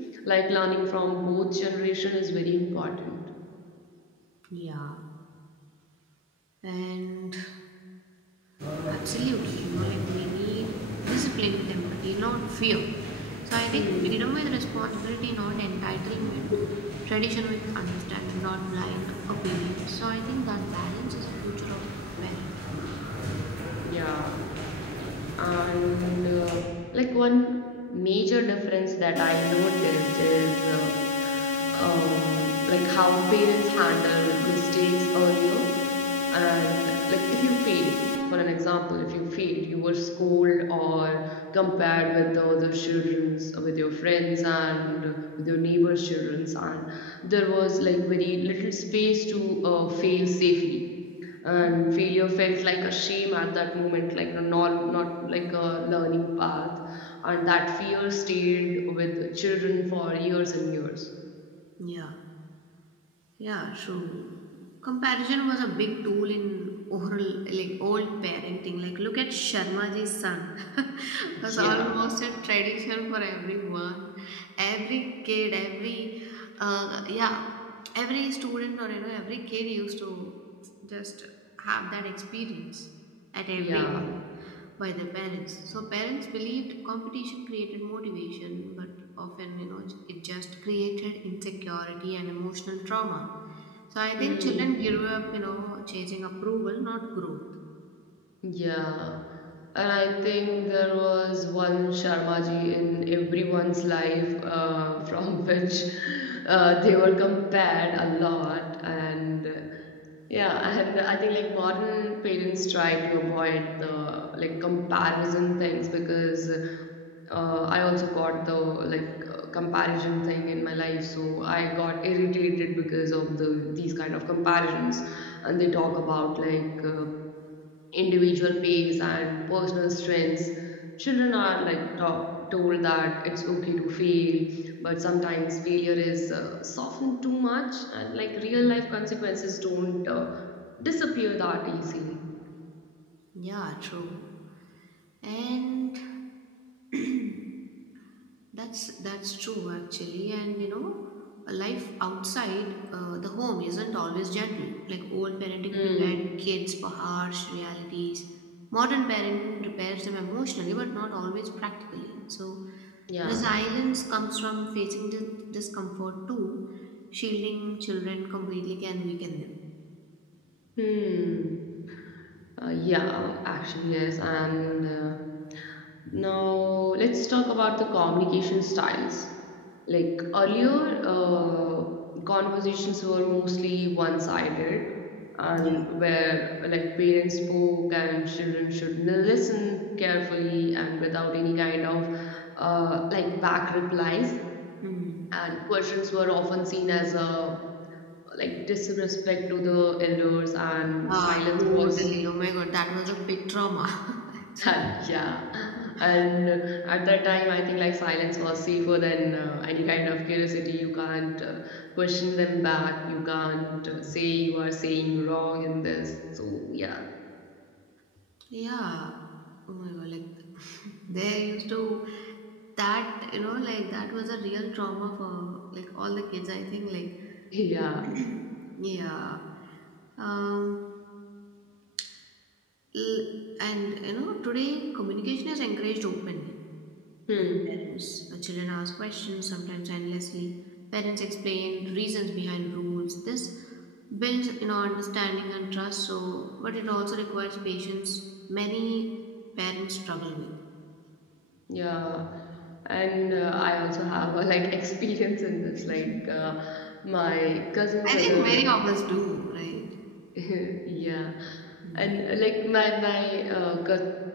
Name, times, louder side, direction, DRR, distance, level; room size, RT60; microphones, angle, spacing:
voice 1, 0.2-3.2 13.7-14.1 16.5-16.7 23.8-24.4 25.4-27.6 27.9-35.7 36.3-38.0 38.3-50.8 51.2-61.1 71.3-71.9 83.6-84.0 94.2-94.7 98.4-99.2 99.7-109.8 110.3-116.8 117.3-127.1 127.9-134.4 134.8-140.4 140.8-142.2 155.7-156.2 163.1-163.5 170.8-171.6 171.9-172.0 172.6-175.2 175.5-179.3 179.9-181.9 182.2-184.9 185.4-194.3 195.3-197.5 198.3-202.0 204.6-217.0 227.5-228.1 237.3-237.6 251.7-252.3 252.9-258.6 260.4-261.6 261.9-264.0, left 3 dB, 85° left, 6 dB, 0.5 m, -26 dB
voice 2, 4.5-5.0 6.6-7.6 8.9-10.8 11.0-16.5 17.1-21.9 22.2-22.5 31.6-31.8 40.2-40.4 44.8-45.0 61.8-62.2 63.4-64.4 64.8-77.4 77.9-80.3 80.8-81.3 81.6-82.9 83.3-88.9 89.2-93.3 93.9-97.4 105.0-105.1 121.4-121.5 131.4-131.6 138.5-138.8 143.3-144.3 145.2-146.2 146.9-147.4 148.5-151.0 151.5-158.2 158.7-162.9 163.2-166.6 167.1-169.5 185.5-185.8 194.8-195.3 201.1-204.9 206.0-206.2 214.1-214.2 218.5-219.1 219.7-220.2 220.5-222.3 222.8-227.4 228.0-228.4 228.8-229.4 230.2-230.8 232.0-232.1 232.9-233.3 233.6-236.5 237.4-240.5 240.9-243.7 244.1-248.2 248.5-249.1 249.6-250.5 255.9-256.1 258.0-259.9 261.8-262.2, right 3 dB, 65° right, 8 dB, 0.5 m, -31 dB
sound 1, 8.6-26.6, equal, 50° right, 0.9 m, -35 dB
sound 2, 29.2-38.2, left 4 dB, 35° left, 0.5 m, -28 dB
9.5 x 5.0 x 3.5 m, 2.4 s
head